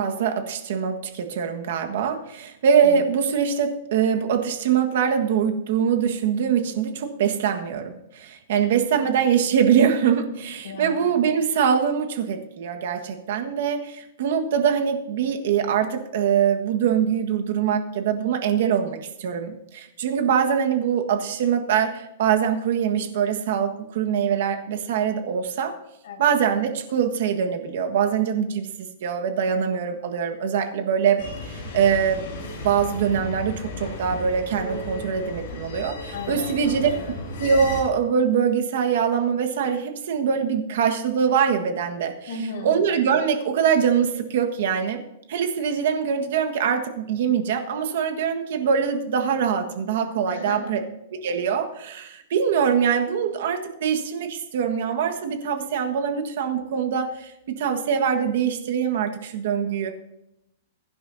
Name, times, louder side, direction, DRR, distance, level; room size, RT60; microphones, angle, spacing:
voice 1, 0.0-25.7 26.2-28.7 29.0-32.2 32.6-36.9 37.4-42.1 42.6-45.0 45.3-50.8 51.1-57.3 57.6-59.9, right 7 dB, 60° right, 4 dB, 1.6 m, -23 dB
voice 2, 10.6-11.0 26.0-26.3 36.1-37.1 42.3-42.7 50.2-50.8, left 2 dB, 65° left, -1 dB, 5.1 m, -35 dB
sound 1, 31.2-37.8, left 3 dB, 45° left, 5.1 m, -35 dB
22.0 x 10.0 x 2.8 m, 0.86 s
supercardioid pair, 170°, 0 cm